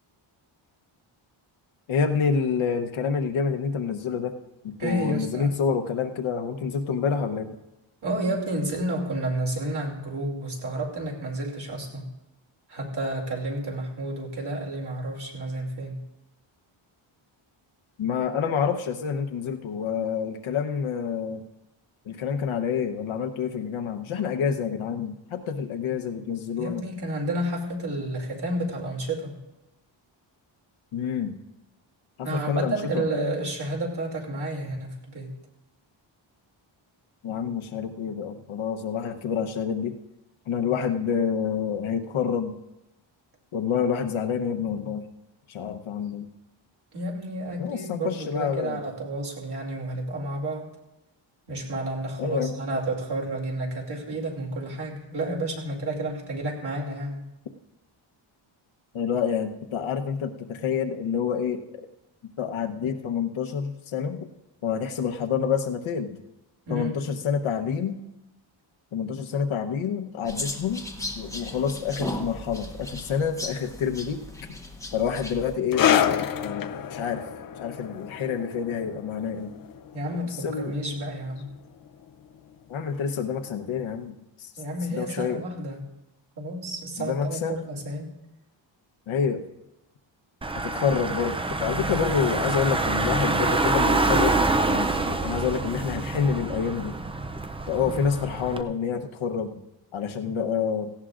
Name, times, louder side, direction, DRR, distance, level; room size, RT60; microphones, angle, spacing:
voice 1, 1.9-4.3 4.6-7.6 18.0-21.4 22.1-26.8 30.9-31.4 32.2-33.0 37.2-40.0 40.5-42.5 43.5-45.0 45.5-46.3 47.6-48.8 52.2-52.5 58.9-61.6 62.4-64.3 64.6-66.2 66.7-68.0 68.9-70.8 71.2-74.2 74.9-76.2 76.4-77.2 77.6-79.5 80.1-80.7 82.7-84.5 84.9-85.4 87.0-87.5 89.1-89.4 90.5-94.4 94.7-97.0 97.7-99.6 99.9-100.9, left 7 dB, 75° left, 6 dB, 1.0 m, -28 dB
voice 2, 4.8-5.5 8.0-12.1 12.7-16.0 26.6-29.4 32.2-35.3 46.9-50.8 51.5-57.2 66.7-67.0 79.9-81.5 84.6-85.9 86.4-88.2 91.9-92.1 97.8-98.0, right 1 dB, 55° right, -1 dB, 2.8 m, -31 dB
sound 1, 70.3-75.6, left 1 dB, 5° left, 0.9 m, -36 dB
sound 2, 75.7-82.7 83.0-83.2 83.9-84.0, left 9 dB, 45° left, 0.5 m, -29 dB
Car / Engine, 90.4-98.6, right 2 dB, 15° right, 0.3 m, -26 dB
17.5 x 15.5 x 2.5 m, 0.95 s
wide cardioid pair, 155°, 49 cm